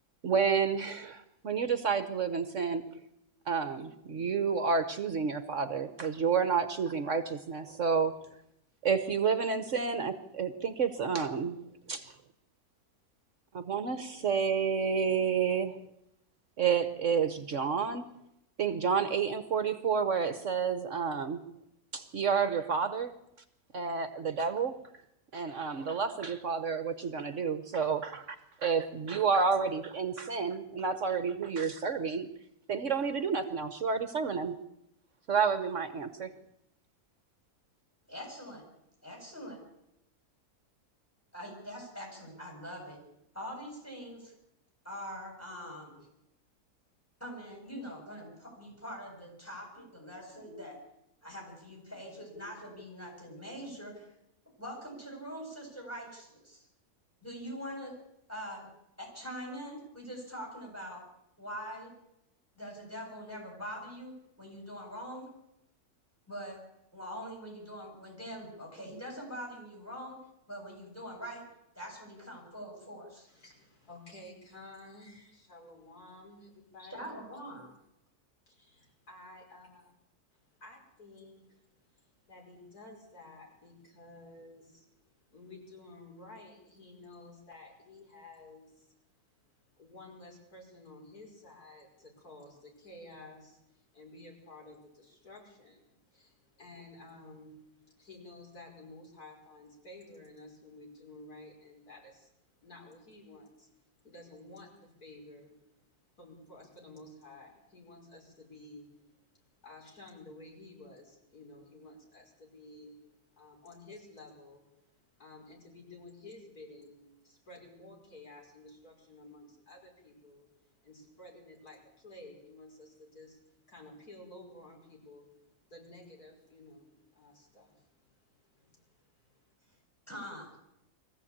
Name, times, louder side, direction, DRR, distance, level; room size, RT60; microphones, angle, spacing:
voice 1, 0.2-2.8 3.5-8.1 8.8-11.6 11.9-12.1 13.5-15.8 16.6-18.0 18.6-21.4 21.9-23.1 23.7-24.8 25.3-32.3 32.7-34.5 35.3-36.3, right 6 dB, 55° right, 10 dB, 1.2 m, -30 dB
voice 2, 38.1-38.6 39.0-39.6 41.3-43.0 43.3-44.3 44.8-46.1 47.2-50.8 51.2-54.1 54.6-56.6 57.2-57.9 58.3-58.7 59.0-61.0 61.4-61.9 62.5-65.3 66.3-66.6 66.9-70.2 70.5-71.4 71.7-73.3 76.9-77.7 130.1-130.5, equal, 10° left, 0 dB, 7.8 m, -43 dB
voice 3, 73.3-77.5 78.5-79.9 80.3-88.9 89.8-102.3 102.6-103.7 104.0-105.6 106.2-113.0 113.4-114.6 115.2-125.3 125.7-129.5, left 2 dB, 80° left, -1 dB, 6.1 m, -53 dB
22.0 x 15.0 x 8.7 m, 0.83 s
omnidirectional pair, 1.6 m